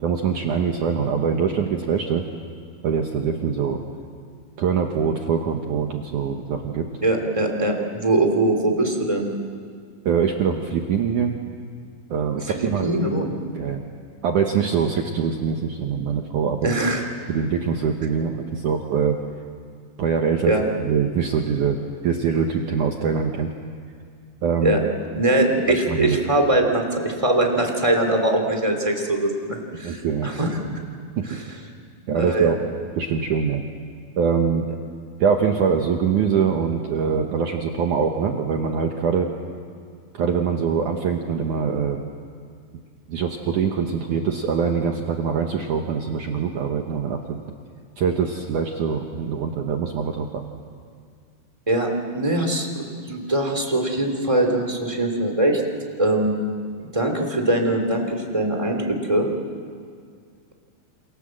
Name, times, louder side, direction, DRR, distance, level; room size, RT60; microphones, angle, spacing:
voice 1, 0.0-2.2 2.8-3.8 4.6-6.9 10.0-11.3 12.1-12.9 13.5-13.8 14.2-16.7 17.3-19.2 20.0-20.5 20.8-21.8 22.0-23.5 24.4-24.8 25.7-26.2 29.8-30.3 31.2-31.4 32.1-32.6 32.9-33.6 34.2-34.7 35.2-39.3 40.1-42.0 43.1-47.2 48.0-50.3, right 6 dB, 80° right, 3 dB, 1.7 m, -23 dB
voice 2, 7.0-9.3 12.5-13.3 16.6-17.0 20.4-20.6 24.6-24.8 25.1-30.8 31.3-31.4 32.1-32.5 51.7-51.9 52.1-55.6 56.0-56.4 56.9-59.3, right 1 dB, 10° right, 3 dB, 1.5 m, -22 dB
28.0 x 28.0 x 7.6 m, 2.1 s
omnidirectional pair, 5.4 m